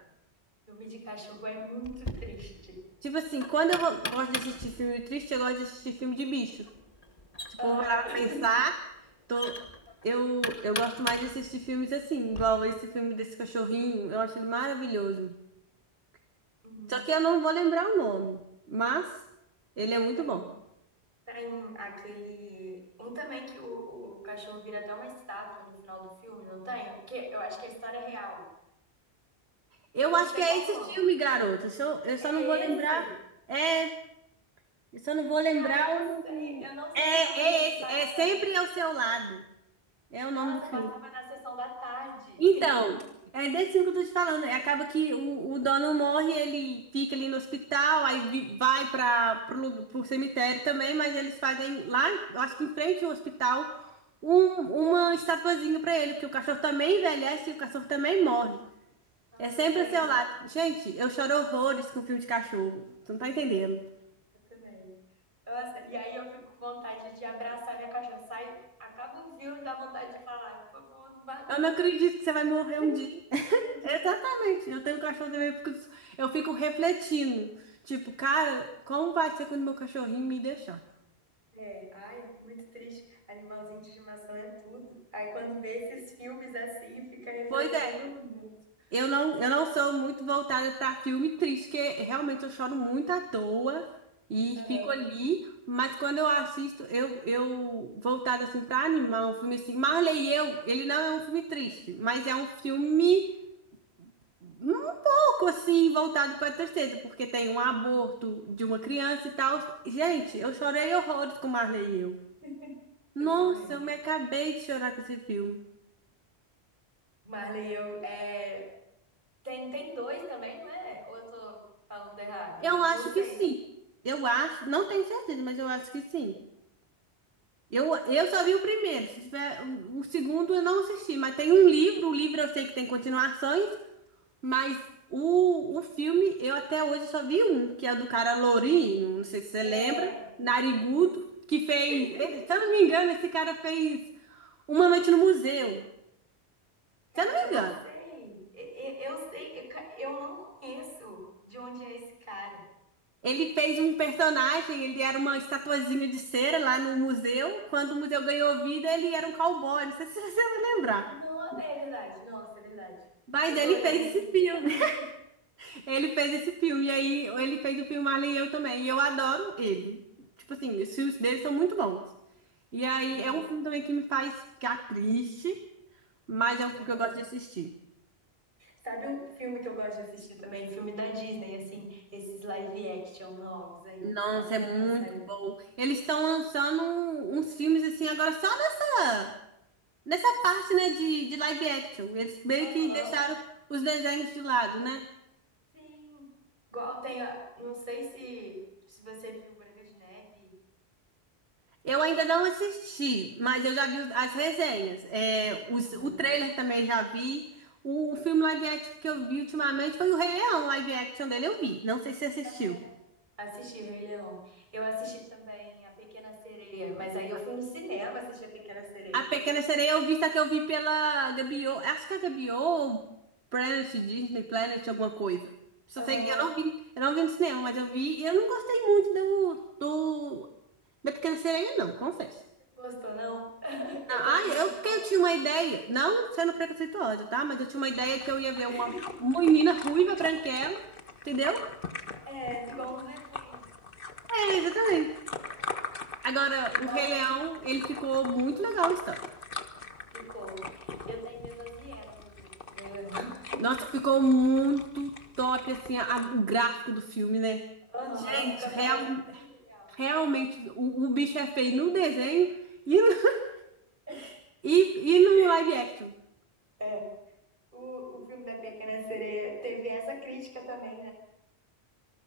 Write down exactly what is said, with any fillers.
Eu me de cachorro é muito triste. Tipo assim, quando eu gosto de assistir filme triste, eu gosto de assistir filme de bicho. Tipo, uhum. Pra pensar, tô, eu, eu gosto mais de assistir filmes assim, igual esse filme desse cachorrinho, eu acho ele maravilhoso. Uhum. Só que eu não vou lembrar o nome, mas ele é muito bom. Tem aquele... Um também que o, o cachorro vira até uma estátua no final do filme, não tem? Porque eu acho que a história é real. Eu acho que é esse filme, garoto. Eu só, eu só não vou lembrar. É. Eu só não vou lembrar o. É, é, é, é sempre ao seu lado. É o nome do filme. Passava na sessão da tarde. Então, é desse filme que eu tô te falando. Acaba que o, o dono morre, ele fica ali no hospital, aí vai para pro, pro cemitério também, mas eles fazem lá, eu acho que em frente ao hospital, um, uma estatuazinha para ele, porque o cachorro também envelhece e o cachorro também morre. É sempre ao seu lado. Gente, eu choro horrores com filme de cachorro. Você não tá entendendo. Eu também. Nossa, e aí eu fico com vontade de abraçar minha cachorra. Sai, acaba o filme e dá vontade de falar. Por favor, não vai. Eu não acredito que você vai morrer um dia. Exatamente. Eu tenho um cachorro também porque eu fico refletindo. Tipo, cara, como vai ser quando meu cachorrinho me deixar? É, ai, muito triste. Animalzinho de estimação é tudo. Aí quando vê esses filmes assim, fica refletindo. Pois é. Eu não, eu não sou muito voltada para filme triste, porque realmente eu choro muito à toa e é. Fico ali, mas quando eu assisto, eu, eu voltada assim para animar um filme assim, Marley e Eu, ele não é um filme triste, mas é um filme um pouco assim voltado para a tristeza, porque tem um aborto de uma criança e tal. Gente, eu chorei horrores com Marley e Eu. Nossa, eu me acabei de chorar com esse filme. Marley e Eu é... Tem, tem dois também, não é? Ou eu tô falando errado? Eu acho não que tem. Sim. Eu acho, não tenho certeza, mas eu acho que sim. Eu, eu só vi o primeiro. Se tiver, o segundo eu não assisti, mas tem um livro, o livro eu sei que tem continuações, mas o, o filme eu até hoje só vi um, que é do cara lourinho, não sei se você lembra, narigudo, que fez, se eu não me engano, esse cara fez Uma Noite no Museu. Se eu não me engano. Eu sei, eu não conheço de onde é esse cara. Ele fez um personagem, ele era uma estatuazinha de cera lá no museu. Quando o museu ganhou vida, ele era um cowboy. Não sei se você vai lembrar. Não, é verdade. Nossa, é verdade. Mas ele fez esse filme. Ele fez esse filme. E aí, ele fez o filme Marley e Eu também. E eu adoro ele. Tipo assim, os filmes dele são muito bons. E aí, é um filme também que me faz ficar triste. Mas é um filme que eu gosto de assistir. Sabe um filme que eu gosto de assistir também? Filme da Disney, assim, esses live action novos aí. Nossa, é muito bom. Eles estão lançando uns filmes, assim, agora só nessa, nessa parte, né, de, de live action. Eles meio que uhum. deixaram os desenhos de lado, né? Sim. Igual tem, não sei se, se você viu Branca de Neve. Eu ainda não assisti, mas eu já vi as resenhas. É, os, o trailer também já vi. O filme live action que eu vi ultimamente foi o Rei Leão, live action dele eu vi. Não sei se você assistiu. Assisti o Rei Leão. Eu assisti também A Pequena Sereia, mas aí eu fui no cinema assistir A Pequena Sereia. A Pequena Sereia eu vi, só que eu vi pela Gabiô, acho que é Gabiô, Planet, Disney Planet, alguma coisa. Só sei que eu não vi, eu não vi no cinema, mas eu vi e eu não gostei muito do, do da Pequena Sereia não, confesso. Gostou, não? Ah, eu, porque eu tinha uma ideia, não sendo preconceituosa, tá? Mas eu tinha uma ideia que eu ia ver uma, uma menina ruiva, branquela, entendeu? É, igual, né? É, exatamente. Agora, o Rei Leão, ele ficou muito legal a história. Ficou. Eu tenho medo. Nossa, ficou muito top, assim, a, o gráfico do filme, né? Oh, gente, real, realmente, o, o bicho é feio no desenho. E, e, e no live action. É. O, o filme da Pequena Sereia teve essa crítica também, né?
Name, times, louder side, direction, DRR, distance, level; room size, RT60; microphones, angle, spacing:
voice 1, 0.7-2.8 7.6-8.4 16.6-17.0 20.2-20.5 21.3-28.5 30.0-31.0 32.2-33.1 35.5-38.6 40.3-42.8 59.3-60.0 61.6-61.7 64.5-64.9 65.5-71.7 72.8-72.9 73.6-73.8 81.5-88.5 94.5-94.9 110.2-110.3 112.4-112.8 113.2-113.8 117.2-118.7 119.4-121.6 121.9-123.4 139.6-140.3 140.9-141.1 141.9-142.4 147.1-152.6 161.1-163.0 163.5-165.0 173.1-173.4 176.8-177.1 178.6-184.5 184.8-185.3 192.6-193.2 195.7-196.3 196.7-198.6 198.9-200.5 205.8-206.2 212.4-212.9 213.4-219.3 226.0-226.5 232.8-234.9 238.7-239.1 242.3-243.6 246.7-247.2 250.1-253.7 257.9-260.0 264.1-264.3 265.3-265.6 266.8-267.1 267.7-271.1, equal, 50° right, 3 dB, 6.5 m, -39 dB
Knock, 1.8-12.4, left 2 dB, 35° left, 2.4 m, -40 dB
voice 2, 3.0-6.6 7.6-8.7 9.3-9.5 10.0-15.3 16.9-18.4 18.7-19.1 19.8-20.4 29.9-33.0 33.5-33.9 35.0-36.6 36.9-39.4 40.1-40.9 42.4-43.0 43.3-53.9 54.2-58.6 59.4-63.8 71.5-80.8 87.5-87.9 88.9-93.8 94.3-103.3 104.4-112.2 113.2-115.6 122.6-123.5 124.0-126.4 127.7-133.7 134.4-134.8 135.1-140.1 140.4-141.2 141.5-144.0 144.3-145.8 147.2-147.7 153.2-161.1 163.3-165.0 165.6-170.0 170.5-172.0 172.7-174.3 174.6-175.6 176.3-177.7 184.0-189.3 190.1-193.3 193.7-195.0 201.8-212.8 219.1-223.0 223.5-225.4 225.9-226.5 227.0-230.5 231.0-232.3 234.1-238.9 239.2-240.8 241.2-241.6 244.3-245.1 246.2-249.2 253.6-255.1 255.4-257.6 258.2-259.2 259.9-262.5 262.9-263.4 264.1-264.3 264.6-266.1, right 5 dB, 75° right, 7 dB, 1.6 m, -28 dB
sound 1, 237.9-256.3, left 4 dB, 55° left, 1.7 m, -41 dB
26.0 x 20.0 x 5.8 m, 0.80 s
omnidirectional pair, 1.1 m